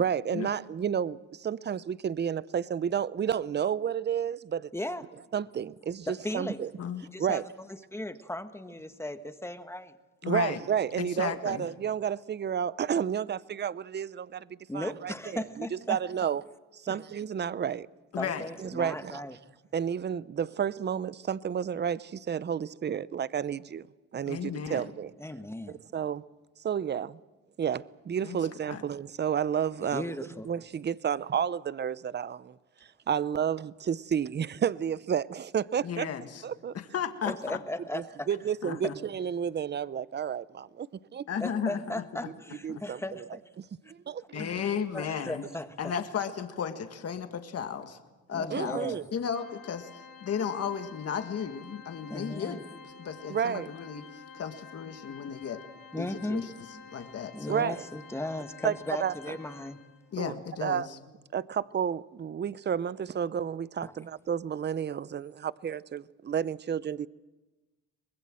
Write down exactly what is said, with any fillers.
Right. And not, you know, sometimes we can be in a place and we don't we don't know what it is, but it's Yeah, something. It's the just feeling. something. You just have Right. the Holy Spirit prompting you to say, this ain't right. Right, Right. right. And you don't Exactly. gotta you don't gotta figure out you don't gotta figure out what it is. It don't gotta be defined Nope. right there. You just gotta know something's not right. Right. Something's right not now. right. And even the first moment something wasn't right, she said, Holy Spirit, like I need you. I need you to tell Amen. me. Amen. And so so yeah. Yeah. Beautiful Praise example. God. And so I love um Beautiful. when she gets on all of the nerves that I own. I love to see the effects Yes. of her goodness, goodness and good training within. I'm like, all right, Mama, you, you did something right. Amen. And that's why it's important to train up a child. A child, Mhm. you know, because they don't always not hear you. I mean, they hear you, but and some of Right, it really comes to fruition when they get in Mm-hmm. situations like that. So, right. Yes, it does. Comes Like back to uh, their mind. yeah, it uh, does. a couple weeks or a month or so ago when we talked about those millennials and how parents are letting children de-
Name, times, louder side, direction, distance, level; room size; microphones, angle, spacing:
voice 1, 0.0-4.7 5.3-6.7 7.2-7.4 10.3-14.5 14.7-16.4 16.9-17.9 18.6-19.2 19.7-23.9 24.1-25.1 25.7-26.2 26.6-27.2 27.6-30.1 30.4-36.1 36.4-36.8 37.9-40.9 41.1-41.2 42.6-43.0 44.1-44.5 48.5-49.0 53.3-53.7 57.5-57.9 58.6-59.1 60.2-60.3 60.6-60.9 61.3-67.1, right 8 dB, 35° right, 0.7 m, -31 dB
voice 2, 4.7-5.0 6.1-6.6 7.1-7.4 7.7-9.9 14.7-16.0 16.9-17.0 18.2-19.4 25.2-25.8 29.9-30.5 37.2-38.3 41.4-43.4 44.4-45.7 48.3-49.0 52.1-52.6 55.9-56.4 57.3-59.8 63.8-63.9, left 1 dB, 10° left, 1.5 m, -37 dB
voice 3, 10.2-10.6 11.0-11.7 18.1-18.5 24.3-24.9 28.2-28.4 28.7-28.8 35.8-36.4 36.7-37.6 38.6-39.0 41.3-42.3 42.7-42.8 44.3-45.5 45.8-48.0 48.3-52.6 53.0-55.6 56.0-56.5 56.9-57.7 60.1-61.0, left 7 dB, 55° left, 1.8 m, -34 dB
Organ, 49.3-60.1, left 6 dB, 75° left, 3.5 m, -50 dB
24.0 x 20.5 x 7.7 m
cardioid pair, 90°, 30 cm